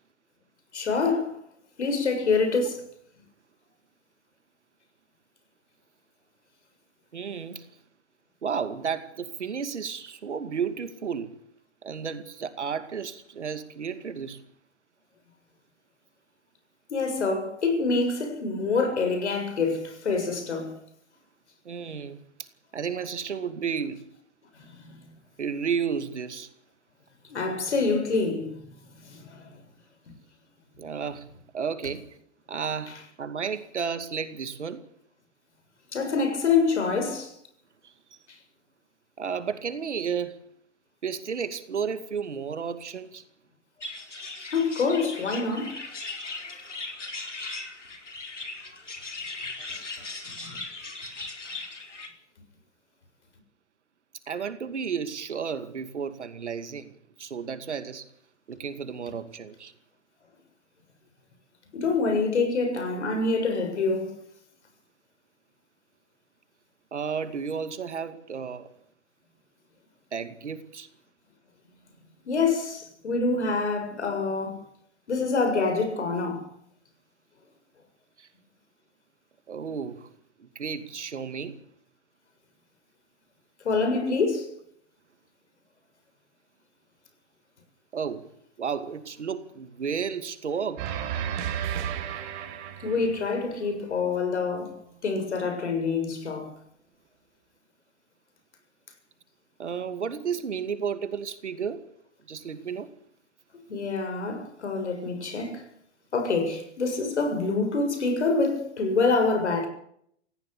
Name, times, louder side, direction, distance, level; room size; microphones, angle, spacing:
voice 1, 0.7-1.4 1.8-2.9 16.9-20.8 24.7-24.9 27.3-28.6 29.0-29.5 35.9-37.3 44.5-45.8 50.3-50.5 61.7-64.2 72.3-74.6 75.1-76.5 83.6-84.5 92.8-96.5 103.7-105.6 106.1-109.7, left 4 dB, 70° left, 7.3 m, -26 dB
voice 2, 7.1-7.7 8.4-11.3 11.8-14.4 21.6-22.2 22.7-24.1 25.4-26.5 30.8-31.3 31.5-32.1 32.5-34.8 37.8-37.9 39.2-40.4 41.0-43.2 54.3-58.1 58.5-59.7 66.9-68.7 70.1-70.9 78.2-78.3 79.5-80.1 80.4-81.6 87.9-88.3 88.6-90.9 99.6-101.8 102.3-102.9, right 6 dB, 75° right, 2.5 m, -32 dB
sound 1, 43.8-52.1, left 3 dB, 85° left, 4.6 m, -38 dB
sound 2, 90.8-93.7, right 9 dB, 40° right, 4.1 m, -33 dB
18.5 x 16.5 x 8.5 m
figure-of-eight pair, 115°, 35 cm